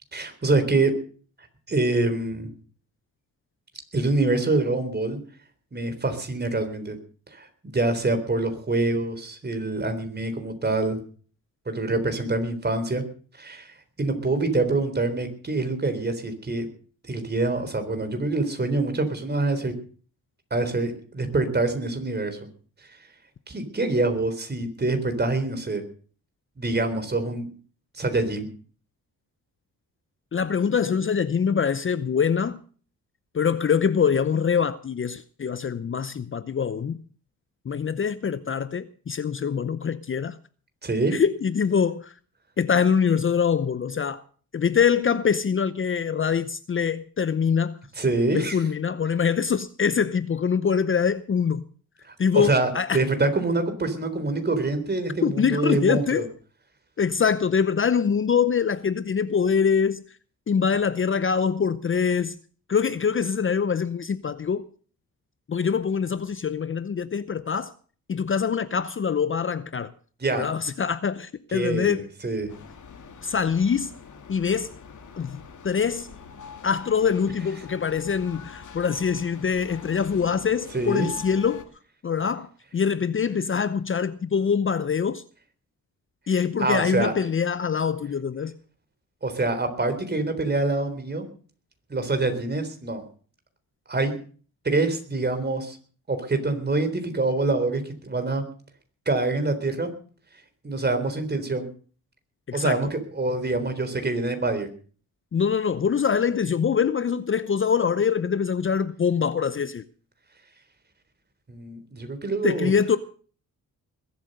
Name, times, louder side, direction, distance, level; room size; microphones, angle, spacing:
voice 1, 0.1-1.0 1.7-2.5 3.9-5.2 5.7-7.0 7.3-11.0 11.7-13.0 13.4-16.7 17.1-19.7 20.5-22.4 23.5-25.8 26.6-27.5 27.9-28.5 40.8-41.1 48.0-48.6 52.0-56.2 70.2-70.5 71.5-72.5 80.7-81.1 86.6-87.1 89.2-91.3 91.9-93.0 93.9-94.2 94.6-95.8 96.1-98.4 99.1-99.9 100.6-101.7 102.5-104.7 111.5-112.7, right 2 dB, 30° right, 3.8 m, -25 dB
voice 2, 30.3-32.6 33.3-37.0 37.7-40.4 41.1-42.1 42.6-44.2 44.5-47.8 48.3-51.6 52.2-53.0 55.2-56.3 57.0-60.0 60.5-62.4 62.7-64.7 65.5-67.7 68.1-69.9 70.3-72.1 73.2-73.9 74.3-74.7 75.2-75.4 75.6-76.1 76.6-81.7 82.0-85.2 86.3-88.5 102.5-102.8 105.3-109.8 112.4-113.0, left 6 dB, 35° left, 0.7 m, -24 dB
sound 1, 72.5-81.6, left 6 dB, 60° left, 2.6 m, -43 dB
21.5 x 8.4 x 6.6 m
cardioid pair, 90°, 35 cm